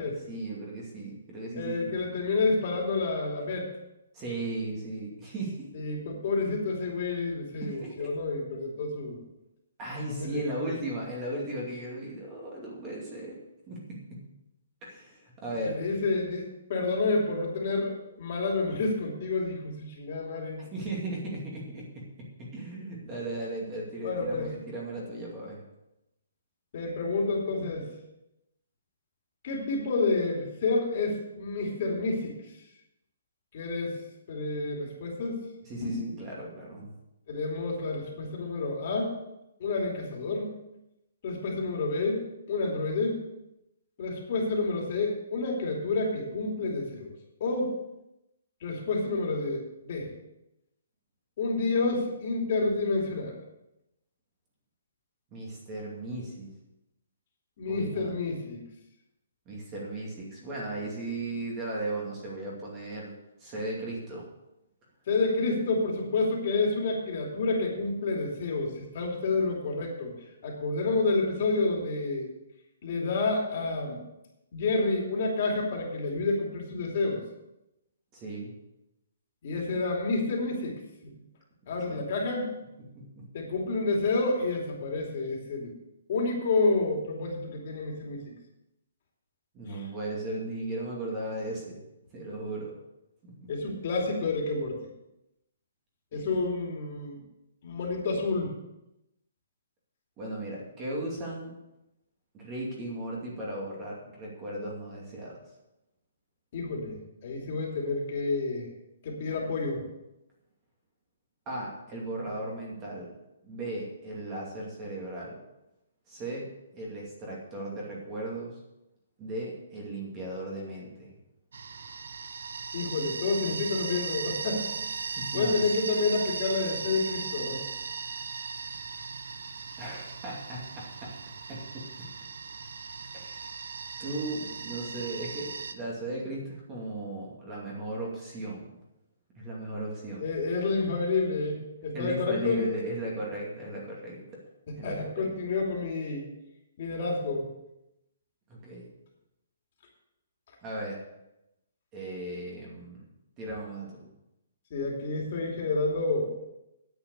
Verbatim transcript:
Sí, yo creo que sí, creo que sí, sí, El que sí. le termina disparando la, la Beth. Sí, sí. Y pues pobrecito ese güey se divorció, ¿no? Y perdió todo su, Ay, su sí, en la feria. última, en la última que yo vi, no, no puede ser. A Eh, ver. dice, di- perdóname por no tener malas memorias contigo, hijo de su chingada madre. Dale, dale, te- tira- Bueno, tírame, pues tírame la tuya para ver. te pregunto entonces, ¿qué tipo de ser es míster Mystics? ¿Quieres eh, respuestas? Sí, sí, sí, claro, claro. Tenemos la respuesta número A, un alien cazador. Respuesta número B, un androide. Respuesta número C, una criatura que cumple deseos. O respuesta número D, D, un dios interdimensional. míster Misis. Uy, míster no. Mystics. míster Mystics. Bueno, ahí sí te la debo, no sé, voy a poner C de Cristo. C de Cristo, por supuesto que es una criatura que cumple deseos. Está usted en lo correcto. Acordémonos del episodio donde le da a Jerry una caja para que le ayude a cumplir sus deseos. Sí. Y ese era míster Mystics. Abres la caja, te cumple un deseo y desaparece. Es el único propósito que tiene míster Mystics. No puede ser, ni siquiera me acordaba de ese, te lo juro. Es un clásico de Rick and Morty. Es un monito azul. Bueno, mira, ¿qué usan Rick y Morty para borrar recuerdos no deseados? Híjole, ahí sí voy a tener que, que pedir apoyo. A, el borrador mental. B, el láser cerebral. C, el extractor de recuerdos. D, el limpiador de mente. Híjole, todo significa lo mismo. Voy a tener que también aplicar la de C de Cristo, Tú, no sé, es que la C de Cristo es como la mejor opción. Es la mejor ¿no? opción. Eh, es lo infalible, ¿eh? Es ¿Está la de correcto? infalible, es la correcta, es la correcta, es la correcta. Continúo con mi liderazgo. Ok. A ver, eh, tira una tú. Sí, aquí estoy generando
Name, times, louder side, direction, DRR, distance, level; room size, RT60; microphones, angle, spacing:
voice 1, 0.0-2.0 4.1-5.7 7.5-8.1 9.8-13.4 13.7-14.2 14.8-15.8 20.6-25.6 35.6-36.9 55.3-56.5 57.7-58.1 59.5-63.1 63.4-64.3 78.1-78.5 81.9-82.0 82.9-83.3 89.5-91.8 92.1-92.7 93.2-93.3 96.1-96.3 100.2-101.5 102.3-105.4 111.5-113.1 113.4-115.4 116.1-116.4 116.7-118.6 119.2-121.1 125.2-125.6 129.8-131.1 131.5-131.8 133.1-133.5 134.0-138.7 139.4-140.2 141.9-144.4 144.7-145.3 148.5-148.9 150.6-151.0 151.9-153.0 153.4-154.1, right 2 dB, 20° right, -3 dB, 2.5 m, -36 dB
voice 2, 1.5-3.7 5.7-9.2 10.1-10.4 15.7-20.6 24.0-24.5 26.7-27.9 29.4-32.3 33.5-34.0 34.3-35.4 35.8-36.0 37.3-39.1 39.6-40.6 41.2-43.2 44.0-47.1 47.4-47.8 48.6-50.1 51.4-53.4 57.6-58.6 65.1-70.1 70.4-72.3 72.8-74.0 74.5-77.2 79.4-80.7 81.7-82.6 83.3-85.7 86.1-88.2 89.7-89.8 93.5-94.8 96.1-97.2 97.6-98.5 106.5-108.7 109.0-109.8 122.7-124.6 125.3-127.6 140.2-142.6 144.7-146.3 146.8-147.5 154.7-156.3, left 3 dB, 40° left, -1 dB, 2.8 m, -29 dB
sound 1, 121.5-135.7, right 5 dB, 75° right, 1.0 m, -37 dB
10.5 x 8.1 x 6.7 m, 0.89 s
hypercardioid pair, 170°, 0 cm